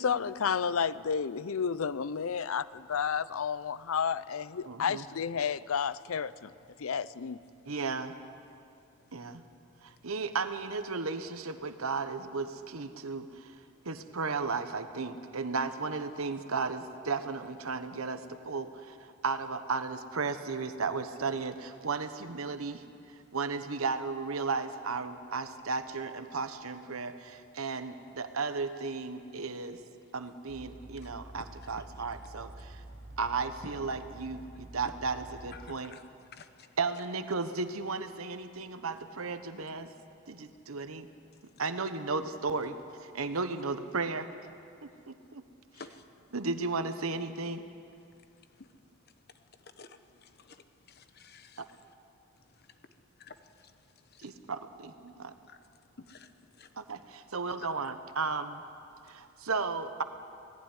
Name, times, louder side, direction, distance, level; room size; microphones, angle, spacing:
voice 1, 0.0-6.5 6.8-7.4, left 6 dB, 75° left, 0.5 m, -31 dB
voice 2, 4.7-5.0 7.7-8.1 9.1-9.4 9.8-13.6 13.8-22.8 23.3-29.8 30.1-32.8 33.2-35.9 36.8-39.9 40.3-41.1 41.6-44.3 44.8-45.4 46.3-47.6 51.6-51.7 54.2-55.3 56.8-58.6 59.0-60.0, right 4 dB, 85° right, 1.1 m, -35 dB
sound 1, 30.5-35.7, right 1 dB, 45° right, 1.2 m, -48 dB
voice 3, 35.5-36.0 36.3-36.7 45.7-46.0 48.6-48.7 49.6-51.6 52.6-52.7 53.2-53.7 54.1-54.2 55.5-55.6 56.0-56.3 56.6-56.7 57.6-57.7, left 5 dB, 50° left, 1.0 m, -52 dB
18.0 x 15.0 x 9.9 m
head